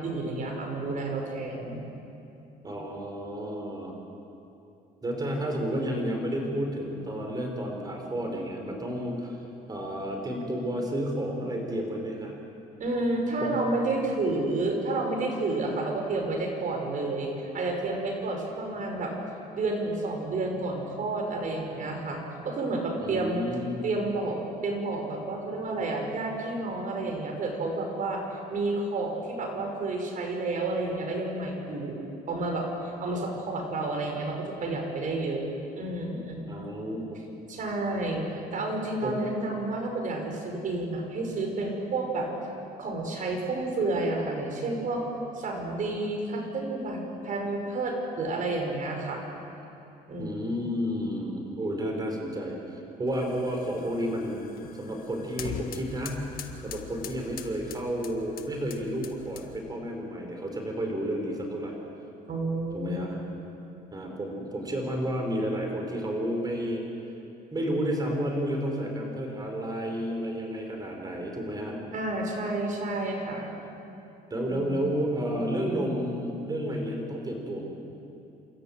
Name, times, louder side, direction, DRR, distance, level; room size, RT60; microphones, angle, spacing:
voice 1, 0.0-1.8 12.8-19.1 19.5-23.5 23.8-32.0 32.3-35.4 35.8-36.4 37.5-42.3 42.8-45.0 45.3-49.2 50.1-50.6 62.3-63.0 71.9-73.5 74.4-74.9, right 2 dB, 50° right, 2 dB, 5.5 m, -30 dB
voice 2, 2.6-4.0 5.0-9.4 9.7-12.3 13.4-13.6 23.0-23.8 36.5-37.0 39.0-39.1 50.2-56.3 56.6-61.8 62.7-63.2 63.9-66.8 67.5-71.8 74.3-77.7, equal, 25° right, 1 dB, 5.0 m, -31 dB
sound 1, 53.1-59.8, left 8 dB, 60° left, 1.6 m, -43 dB
28.0 x 13.5 x 9.0 m, 2.8 s
cardioid pair, 110°, 17 cm